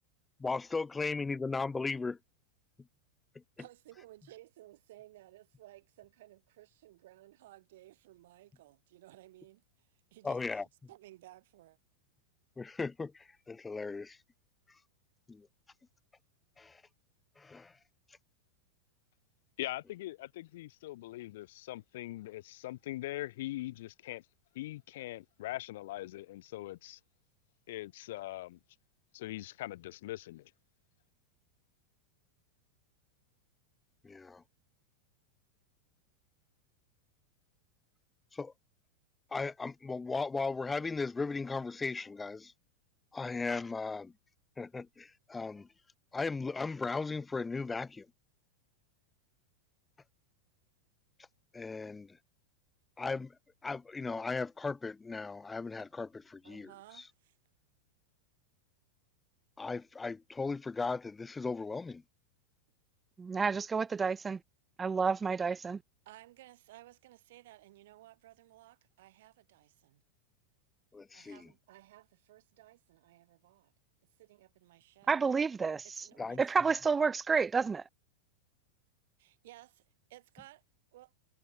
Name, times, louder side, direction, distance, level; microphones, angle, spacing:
voice 1, 0.4-2.2 10.2-10.6 12.6-14.2 15.3-15.5 16.6-16.8 17.4-17.7 34.0-34.4 38.3-38.5 39.3-42.5 43.1-44.1 44.6-45.7 46.1-48.1 51.5-52.2 53.0-53.3 53.6-56.7 59.6-62.0 70.9-71.5 76.2-76.4, left 4 dB, 10° left, 0.7 m, -36 dB
voice 2, 3.6-10.6 10.9-11.8 56.4-57.4 66.0-70.0 71.1-73.7 74.2-75.2 75.8-76.6 79.2-79.8 80.1-80.6 80.9-81.1, right 16 dB, 70° right, 4.4 m, -57 dB
voice 3, 19.6-24.2 24.5-27.0 27.7-28.6 29.1-30.5, left 16 dB, 70° left, 1.0 m, -41 dB
voice 4, 63.2-64.4 64.8-65.8 75.1-75.8 76.4-77.8, right 5 dB, 15° right, 0.4 m, -29 dB
supercardioid pair, 135°, 0 cm